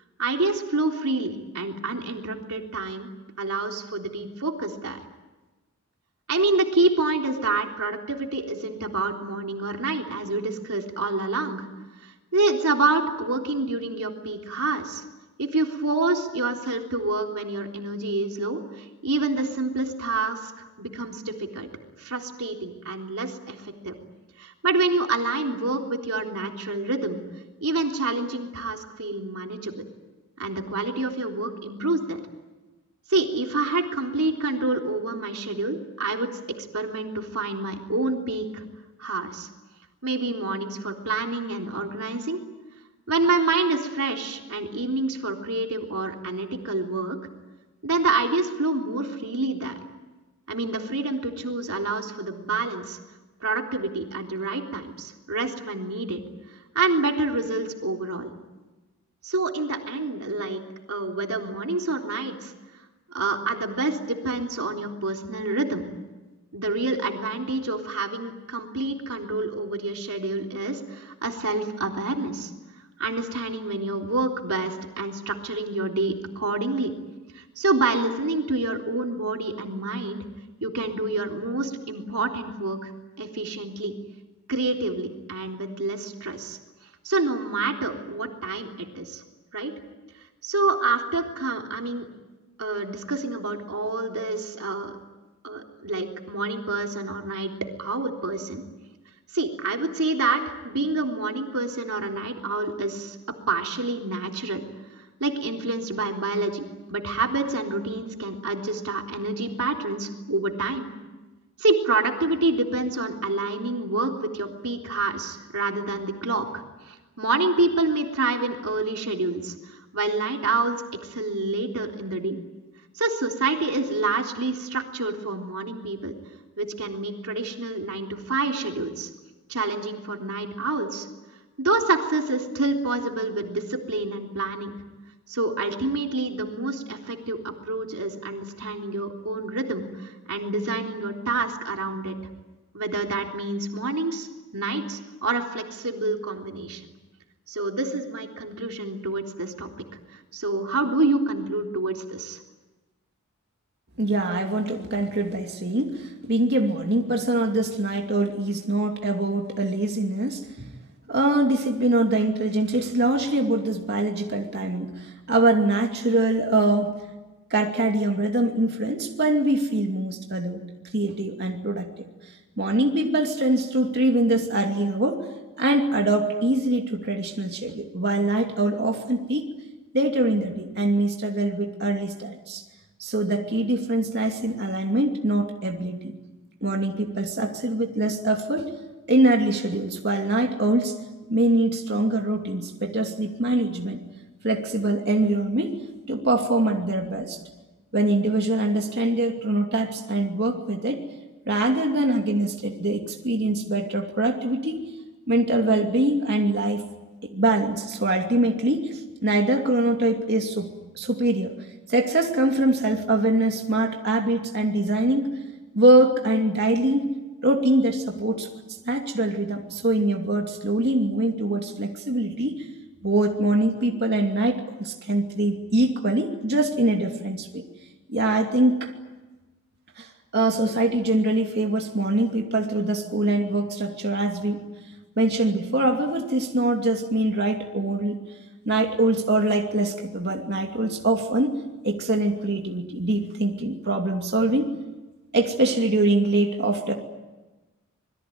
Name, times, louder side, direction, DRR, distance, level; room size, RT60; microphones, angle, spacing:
voice 1, 0.2-3.1 3.4-5.0 6.3-11.6 12.0-15.0 15.4-21.7 22.0-23.9 24.4-27.2 27.6-29.7 30.4-32.2 33.1-36.3 36.6-38.6 39.0-39.5 40.0-42.4 43.1-47.2 47.8-49.8 50.5-53.0 53.4-56.2 56.8-58.3 59.2-60.6 60.9-62.5 63.1-65.9 66.5-72.5 73.0-76.9 77.4-80.2 80.6-82.9 83.2-83.9 84.5-86.6 87.0-89.2 89.5-89.7 90.4-92.1 92.6-94.9 95.4-97.5 97.8-98.6 99.3-103.2 103.5-104.6 105.0-110.9 111.6-120.8 121.0-122.4 123.0-126.1 126.6-129.1 129.5-131.1 131.6-134.7 135.3-142.2 142.7-144.3 144.5-146.9 147.5-149.7 150.1-152.4 160.6-160.7, right 3 dB, 85° right, 2 dB, 3.6 m, -27 dB
voice 2, 154.0-160.4 161.1-166.9 167.5-170.6 170.9-172.1 172.6-175.2 175.6-179.5 179.9-182.6 183.0-186.1 186.6-188.7 189.1-190.9 191.3-194.0 194.4-195.8 196.1-197.4 197.9-201.0 201.5-204.8 205.3-206.8 207.2-210.7 210.9-211.5 211.9-215.3 215.7-217.1 217.4-218.5 218.8-222.7 223.0-227.6 228.1-228.9 230.0-234.6 235.2-238.2 238.7-241.6 241.8-244.7 245.3-246.9, right 1 dB, 50° right, 2 dB, 2.6 m, -23 dB
27.0 x 22.5 x 9.5 m, 1.1 s
head